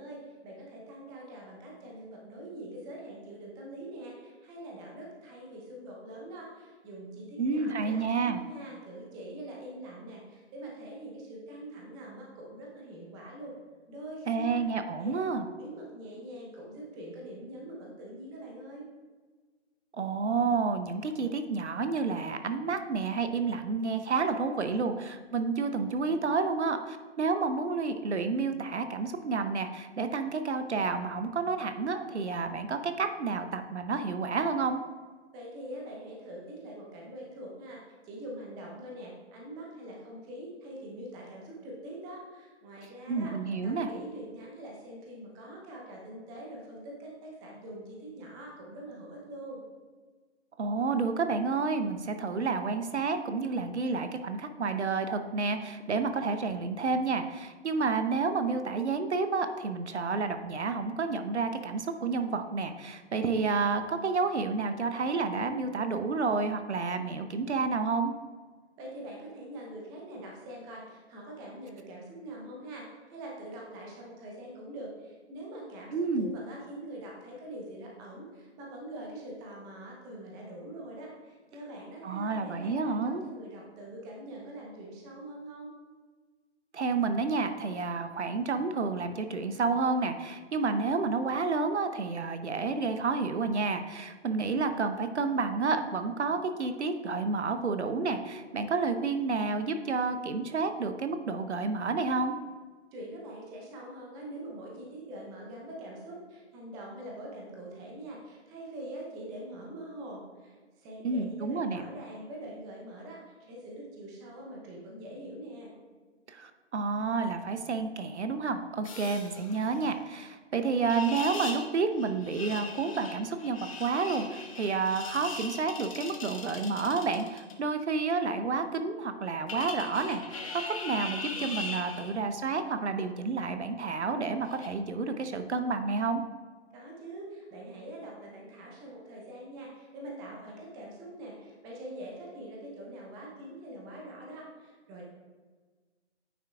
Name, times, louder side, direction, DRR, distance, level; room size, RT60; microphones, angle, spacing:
voice 1, 0.0-13.5 13.9-14.6 15.0-15.2 15.6-18.9 35.3-49.6 68.8-85.7 102.9-115.7 136.7-145.1, right 1 dB, 10° right, -2 dB, 0.7 m, -44 dB
voice 2, 7.4-8.4 14.3-15.5 19.9-34.8 43.1-43.9 50.6-68.1 75.9-76.3 82.0-83.2 86.7-102.4 111.0-111.8 116.3-130.4 130.7-136.2, right 4 dB, 70° right, 8 dB, 0.7 m, -30 dB
sound 1, 118.8-119.9 120.8-121.6 122.0-127.5 129.5-132.1 134.4-134.7, left 4 dB, 30° left, 0.7 m, -40 dB
9.3 x 6.0 x 2.4 m, 1.4 s
figure-of-eight pair, 135°, 35 cm